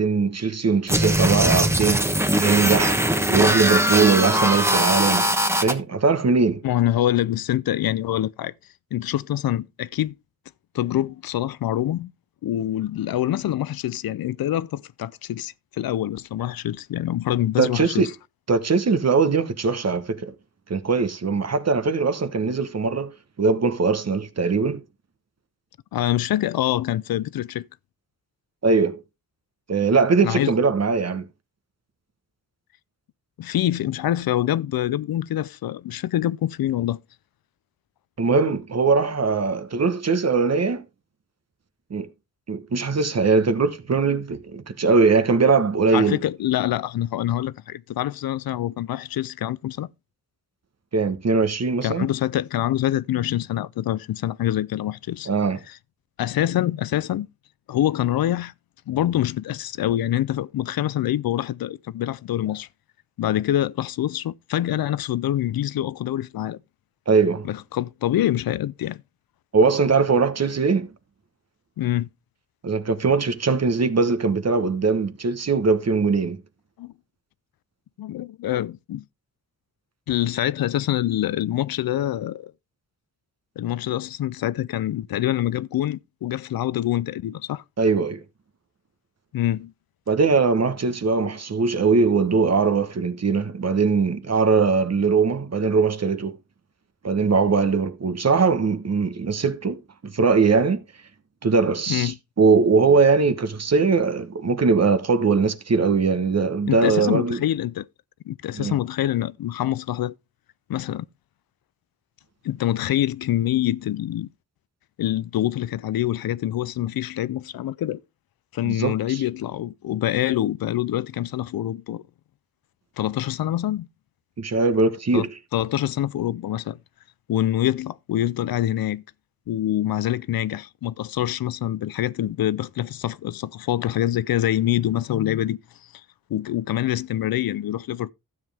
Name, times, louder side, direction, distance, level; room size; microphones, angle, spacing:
voice 1, 0.0-2.0 2.4-5.3 5.6-6.6 17.6-18.1 18.5-20.3 20.7-24.8 28.6-29.0 29.7-31.2 38.2-40.8 41.9-42.1 42.5-46.2 50.9-52.1 55.3-55.6 67.1-67.5 69.5-70.9 72.6-76.4 87.8-88.2 90.1-96.4 97.0-100.8 101.4-107.4 108.6-108.7 118.6-119.2 124.4-125.3, right 4 dB, 50° right, 1.2 m, -21 dB
sound 1, 0.9-5.7, right 1 dB, 5° right, 1.2 m, -21 dB
voice 2, 6.6-8.5 8.9-10.2 10.7-12.1 12.4-18.1 25.9-27.7 30.2-30.5 33.4-37.0 45.9-49.9 51.8-55.3 55.7-55.8 56.2-57.3 57.7-58.5 58.9-62.7 63.2-66.6 67.5-69.0 71.8-72.1 76.8-76.9 78.0-79.0 80.1-82.5 83.6-87.6 89.3-89.7 101.9-102.2 106.7-107.9 108.3-110.1 110.7-111.1 112.4-114.3 115.0-118.0 118.5-122.0 123.0-123.9 125.1-126.8 127.3-129.0 129.5-135.6 136.3-138.1, left 12 dB, 90° left, 0.5 m, -25 dB
12.5 x 7.4 x 3.5 m
cardioid pair, 75°, 34 cm